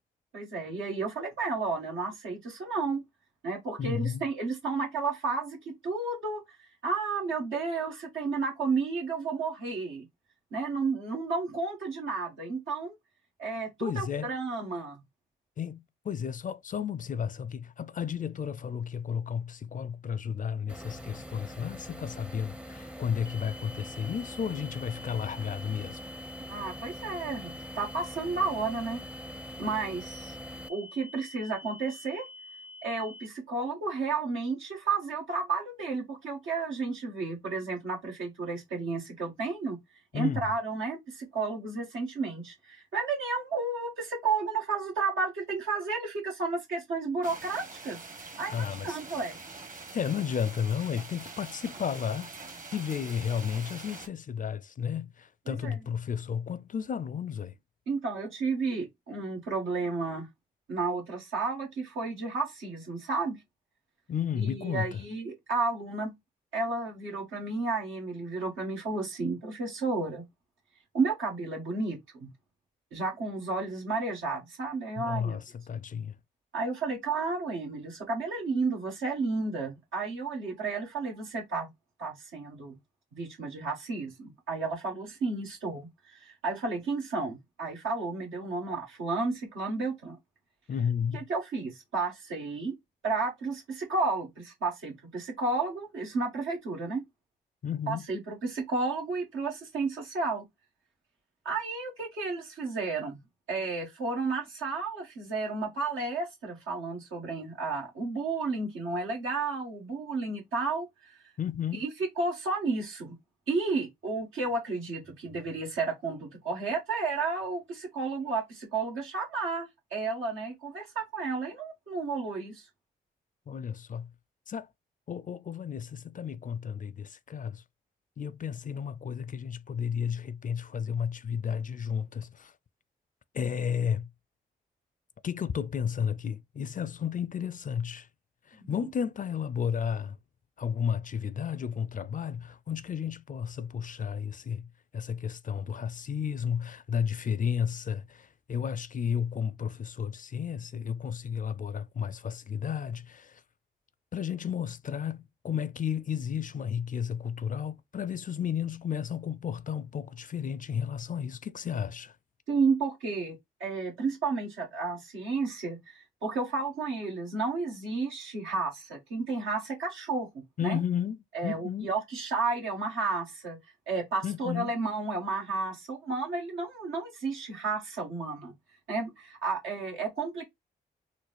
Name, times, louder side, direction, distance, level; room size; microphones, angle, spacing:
voice 1, 0.3-3.0 3.4-6.6 6.8-10.0 10.5-12.9 13.4-15.0 26.5-29.0 29.6-30.3 30.7-32.3 32.8-39.8 40.1-48.0 48.4-49.4 55.5-55.8 57.9-60.3 60.7-63.4 64.4-66.1 66.5-70.2 70.9-72.3 72.9-75.4 76.5-81.7 82.0-82.8 83.1-90.1 91.1-92.7 93.0-97.0 97.9-100.4 101.4-103.2 103.5-111.2 111.7-113.1 113.5-122.6 138.7-138.9 162.5-170.3 170.6-170.8 171.3-173.6 173.9-178.5 178.9-180.4, right 4 dB, 80° right, 1.4 m, -32 dB
voice 2, 3.8-4.2 13.8-14.3 15.6-26.0 40.1-40.4 48.5-49.0 49.9-57.6 64.1-65.0 75.0-76.2 90.7-91.2 97.6-98.1 111.4-111.8 123.5-124.1 124.5-124.7 125.1-127.6 128.2-132.5 133.3-134.1 135.2-138.1 138.5-140.2 140.6-153.4 154.1-162.2 170.6-171.9 174.2-174.7, left 7 dB, 40° left, 0.4 m, -33 dB
sound 1, 20.7-30.7, equal, 5° right, 0.6 m, -44 dB
sound 2, 23.2-33.2, left 2 dB, 60° right, 1.5 m, -47 dB
sound 3, 47.2-54.1, right 3 dB, 40° right, 1.3 m, -45 dB
3.8 x 2.1 x 3.3 m
supercardioid pair, 40°, 20 cm